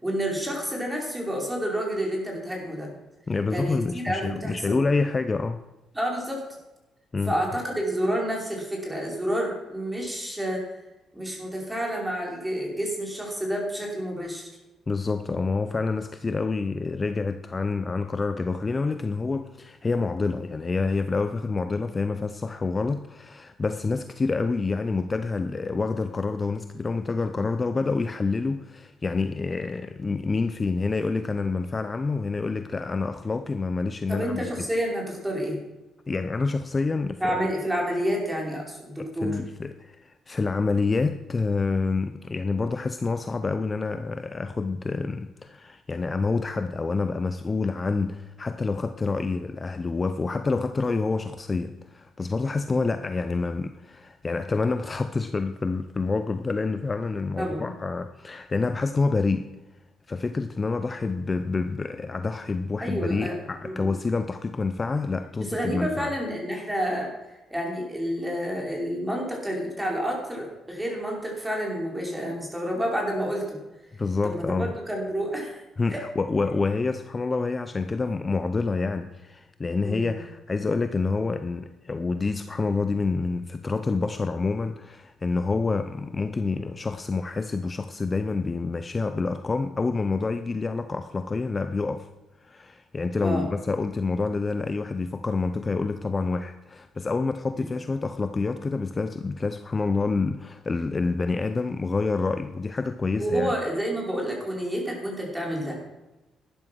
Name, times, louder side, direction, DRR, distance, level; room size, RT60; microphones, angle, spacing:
voice 1, 0.0-2.9 3.5-4.8 5.9-6.4 7.3-10.6 11.1-14.5 27.3-27.5 34.1-35.6 37.2-39.4 57.4-57.7 62.8-63.4 63.6-64.0 65.4-67.1 67.5-73.6 74.2-75.6 75.9-76.0 79.8-80.1 93.2-93.5 97.6-97.7 103.2-105.8, equal, 10° right, -1 dB, 5.4 m, -29 dB
voice 2, 3.3-5.6 7.1-7.3 14.9-34.7 36.1-37.5 39.0-59.5 60.1-66.1 74.0-74.7 75.8-92.1 92.4-103.5, left 3 dB, 30° left, 10 dB, 0.7 m, -27 dB
12.5 x 10.5 x 6.2 m, 1.0 s
cardioid pair, 90°, 0 cm